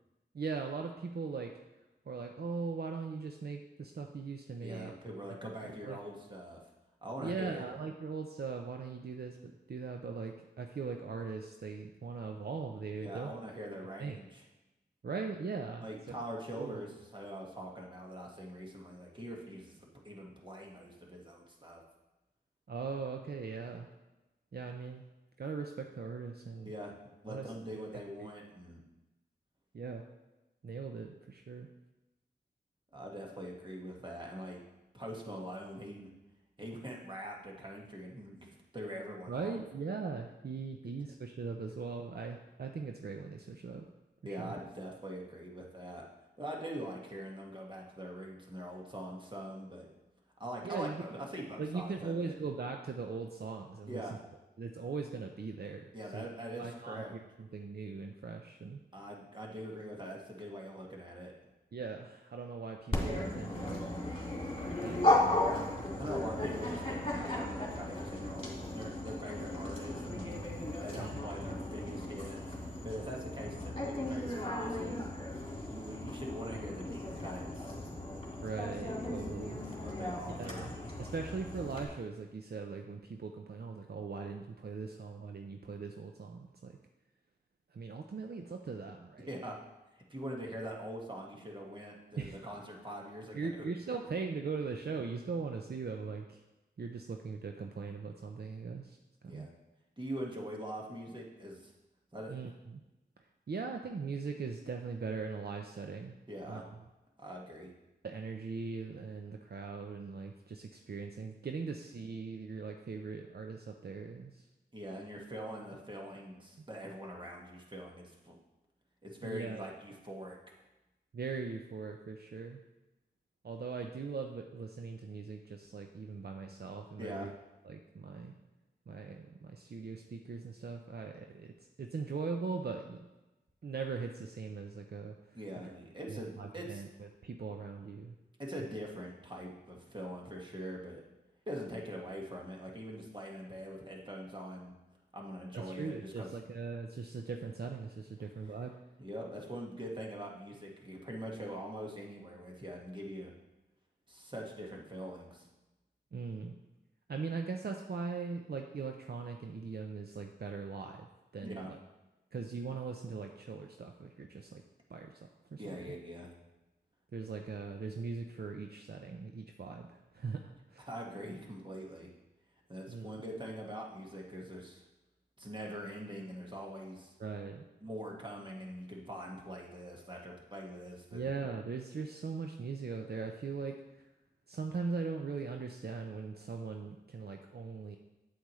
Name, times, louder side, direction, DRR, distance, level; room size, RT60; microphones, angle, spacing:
voice 1, 0.3-1.5 2.1-4.9 5.4-5.5 5.8-6.0 7.2-13.3 14.0-14.2 15.0-15.9 16.6-16.8 22.7-23.9 24.5-25.0 25.4-26.7 27.3-28.3 29.7-30.1 30.6-31.7 39.3-43.9 44.2-44.5 50.6-51.0 51.6-54.0 54.6-56.3 56.6-58.8 61.7-63.8 64.5-66.2 70.1-71.1 78.4-79.6 80.4-86.8 87.7-89.3 92.2-92.5 93.3-96.4 96.8-99.0 99.2-99.5 102.3-102.8 103.5-106.1 106.5-106.7 108.0-114.5 116.6-116.7 119.2-119.7 121.1-122.6 123.4-127.3 127.6-128.3 128.9-131.5 131.8-133.0 133.6-135.4 135.6-135.8 136.1-138.2 145.5-148.7 156.1-156.6 157.1-161.1 161.3-161.8 162.3-164.6 164.9-165.2 165.5-166.0 167.1-170.9 172.9-173.1 177.2-177.7 181.1-183.7 184.5-188.0, right 4 dB, 65° right, 3 dB, 0.6 m, -40 dB
voice 2, 4.6-6.7 7.0-7.6 13.0-14.4 15.8-21.8 26.6-27.0 27.2-28.8 32.9-34.6 34.9-36.1 36.6-38.5 38.7-39.6 44.2-46.1 46.4-49.9 50.4-52.3 53.9-54.2 55.9-57.2 58.9-61.4 66.0-70.3 70.8-72.6 72.8-75.1 75.7-77.7 79.7-80.6 89.3-89.7 89.9-93.7 99.3-99.5 100.0-101.7 102.1-102.5 106.3-106.7 107.2-107.7 114.7-118.3 119.0-120.4 127.0-127.3 135.3-136.8 138.4-141.0 141.5-144.7 145.1-146.3 148.4-148.6 149.0-153.3 154.1-155.5 161.4-161.7 165.6-166.3 170.9-172.1 172.7-174.8 175.4-177.1 177.8-181.3, equal, 25° right, -1 dB, 1.6 m, -43 dB
Dog, 62.9-81.8, left 1 dB, 30° left, 2.1 m, -36 dB
8.2 x 8.0 x 3.1 m, 1.0 s
wide cardioid pair, 60°, 18 cm